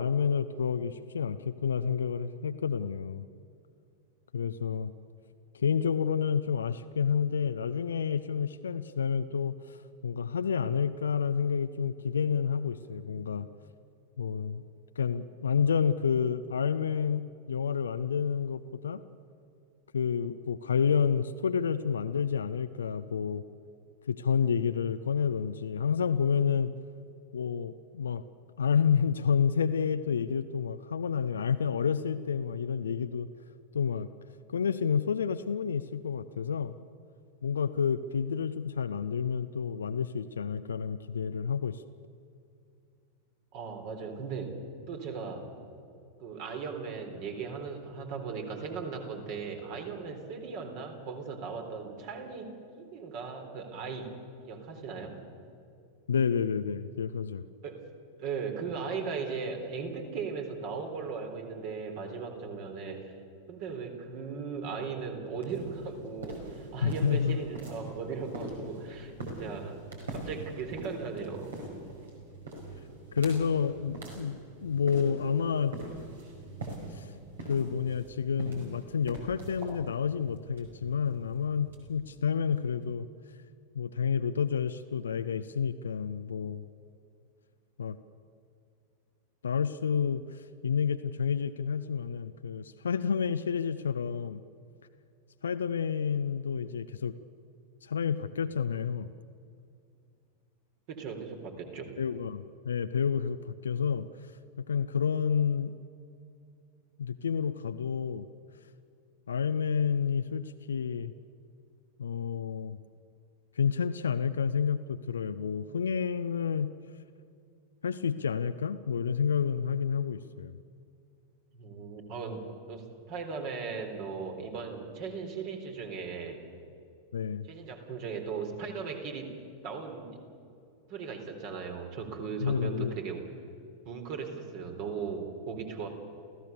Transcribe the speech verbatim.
아이언맨을 들어오기 쉽지 않겠구나 생각을 했거든요. 그래서 개인적으로는 좀 아쉽긴 한데 나중에 좀 시간 지나면 또 뭔가 하지 않을까라는 생각이 좀 기대는 하고 있어요. 뭔가 뭐 그러니까 완전 그 아이언맨 영화를 만드는 것보다 그 뭐 관련 스토리를 좀 만들지 않을까, 뭐 그 전 얘기를 꺼내던지. 항상 보면은 뭐 막 아이언맨 전 세대의 또 얘기를 또 막 하거나 아니면 아이언맨 어렸을 때 막 이런 얘기도 또 막 꺼낼 수 있는 소재가 충분히 있을 것 같아서 뭔가 그 빌드를 좀 잘 만들면 또 만들 수 있지 않을까라는 기대를 하고 있습니다. 아, 맞아요. 근데 또 제가 그 아이언맨 얘기하는, 하다 보니까 생각난 건데, 아이언맨 삼이었나? 거기서 나왔던 찰리 킨인가? 그 아이 기억하시나요? 네네네네, 기억하죠. 네, 그 아이가 이제 엔드게임에서 나온 걸로 알고 있는데, 마지막 장면에. 근데 왜 그 아이는 어디로 가고, 아이언맨 시리즈에서 어디로 가고, 진짜 갑자기 그게 생각나네요. 그래서 뭐 아마 그 뭐냐 지금 맡은 역할 때문에 나오진 못하겠지만 아마 좀 지나면 그래도 뭐 당연히 로더즈 아저씨도 나이가 있으니까 뭐 막 나올 수 있는 게 좀 정해져 있긴 하지만은 그 스파이더맨 시리즈처럼 스파이더맨도 이제 계속 사람이 바뀌었잖아요. 그쵸, 계속 바뀌었죠. 배우가 네 배우가 계속 바뀌어서 약간 그런 느낌으로 가도 아이언맨이 솔직히 어 괜찮지 않을까 생각도 들어요. 뭐 흥행을 할 수 있지 않을까? 뭐 이런 생각은 하긴 하고 있어요. 음, 어, 또 스파이더맨도 이번 최신 시리즈 중에, 네, 최신 작품 중에 또 스파이더맨끼리 나온 스토리가 있었잖아요. 저 그 장면도 되게 뭉클했었어요. 너무 보기 좋아,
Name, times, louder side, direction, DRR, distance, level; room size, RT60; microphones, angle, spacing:
voice 1, 0.0-3.3 4.3-4.9 5.5-13.5 14.2-14.6 15.0-19.0 19.9-23.4 24.1-26.7 27.3-28.2 28.6-33.3 33.7-34.1 34.5-36.7 37.4-41.8 56.1-57.4 66.8-67.4 73.1-75.8 76.9-77.1 77.4-83.1 83.7-86.7 87.8-88.0 89.4-94.4 95.4-97.1 97.8-99.1 102.0-104.3 104.6-105.7 107.0-108.3 109.3-111.1 112.0-112.8 113.6-116.7 117.8-120.6 127.1-127.5 132.4-132.9, left 7 dB, 70° left, 11 dB, 0.6 m, -29 dB
voice 2, 43.5-44.6 44.9-45.5 46.2-54.1 54.5-55.2 57.6-57.8 58.2-63.2 63.5-69.8 70.1-71.6 100.9-101.9 121.5-126.4 127.5-129.4 129.6-130.2 130.9-133.2 133.8-135.9, right 5 dB, 45° right, 4 dB, 3.8 m, -37 dB
sound 1, 65.3-82.8, right 2 dB, 65° right, 5.3 m, -44 dB
28.5 x 16.5 x 7.0 m, 2.5 s
figure-of-eight pair, 90°, 0 cm